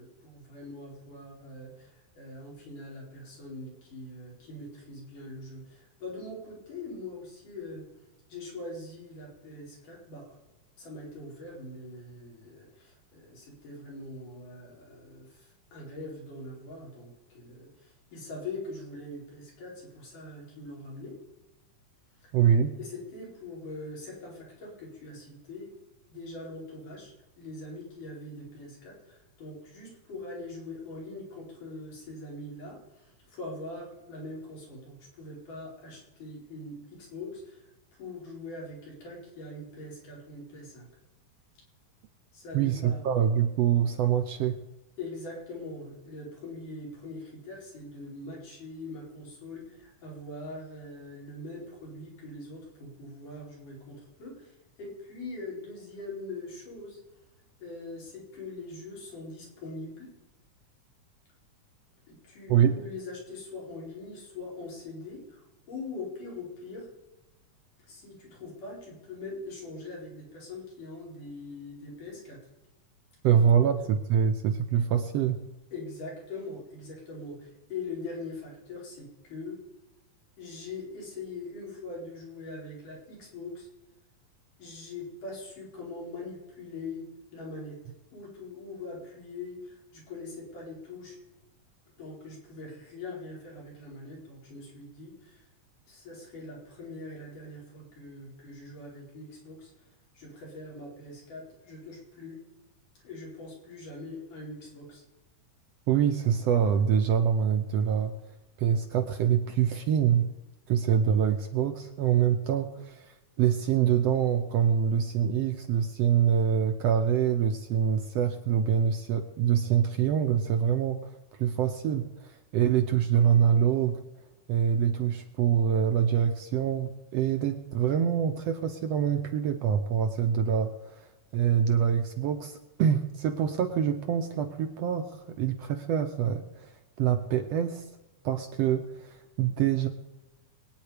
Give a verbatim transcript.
pour vraiment avoir euh, euh, en finale la personne qui, euh, qui maîtrise bien le jeu. Bah, de mon côté, moi aussi, euh, j'ai choisi la P S quatre. Bah, ça m'a été offert, mais euh, c'était vraiment euh, un rêve d'en avoir. Donc, euh, ils savaient que je voulais une P S quatre, c'est pour ça qu'ils me l'ont ramené. Oui, Et c'était pour euh, certains facteurs que tu as cités, déjà l'entourage, les amis qui avaient des P S quatre. Donc juste pour aller jouer en ligne contre ces amis-là, il faut avoir la même console. Donc je ne pouvais pas acheter une Xbox pour jouer avec quelqu'un qui a une P S quatre ou une P S cinq. Ça oui, n'est c'est pas ça. Du coup, ça matchait. exactement. Le premier, premier critère, c'est de matcher ma console, avoir euh, le même produit que les autres pour pouvoir jouer contre eux. Et puis, euh, deuxième chose, euh, c'est que les jeux sont disponibles. Tu Oui, peux les acheter soit en ligne, soit en C D, ou au pire, au pire, si tu ne trouves pas, tu peux même échanger avec des personnes qui ont des, des P S quatre. ben voilà, Donc, c'était, c'était plus facile. exactement, exactement. Et le dernier facteur, c'est que j'ai essayé une fois de jouer avec la Xbox, j'ai pas su comment manipuler la manette, où, où appuyer, je connaissais pas les touches, donc je pouvais rien rien faire avec la manette, donc je me suis dit, ça serait la première et la dernière fois que, que je joue avec une Xbox, je préfère ma P S quatre, je touche plus et je pense plus jamais à une Xbox. Oui, c'est ça. Déjà, la manette de la P S quatre, elle est plus fine que celle de la Xbox. Et en même temps, les signes dedans, comme le signe X, le signe euh, carré, le signe cercle ou bien le, si- le signe triangle, c'est vraiment plus facile. Et les touches de l'analogue, et les touches pour euh, la direction, et elle est vraiment très facile à manipuler par rapport à celle de la, euh, de la Xbox. C'est pour ça que je pense la plupart, ils préfèrent euh, la P S parce que déjà,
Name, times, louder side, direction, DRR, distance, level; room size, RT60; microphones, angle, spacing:
voice 1, 0.0-7.9 8.3-10.3 10.8-21.1 22.2-22.3 22.5-25.7 26.1-37.7 38.0-40.9 42.3-43.0 45.0-57.0 57.6-60.1 62.1-66.9 67.8-72.4 73.6-73.7 75.7-79.6 80.4-83.7 84.6-87.0 87.3-87.8 88.1-91.2 92.0-95.5 95.9-99.9 100.1-102.4 103.0-105.0, left 2 dB, 80° left, -4 dB, 6.2 m, -42 dB
voice 2, 22.3-22.8 42.5-44.6 62.5-62.8 73.2-75.4 105.9-108.2 108.6-110.3 110.7-121.1 121.4-124.0 124.5-136.7 137.0-137.9 138.2-139.9, right 8 dB, 70° right, 6 dB, 1.6 m, -25 dB
23.0 x 9.4 x 5.0 m, 1.0 s
omnidirectional pair, 3.6 m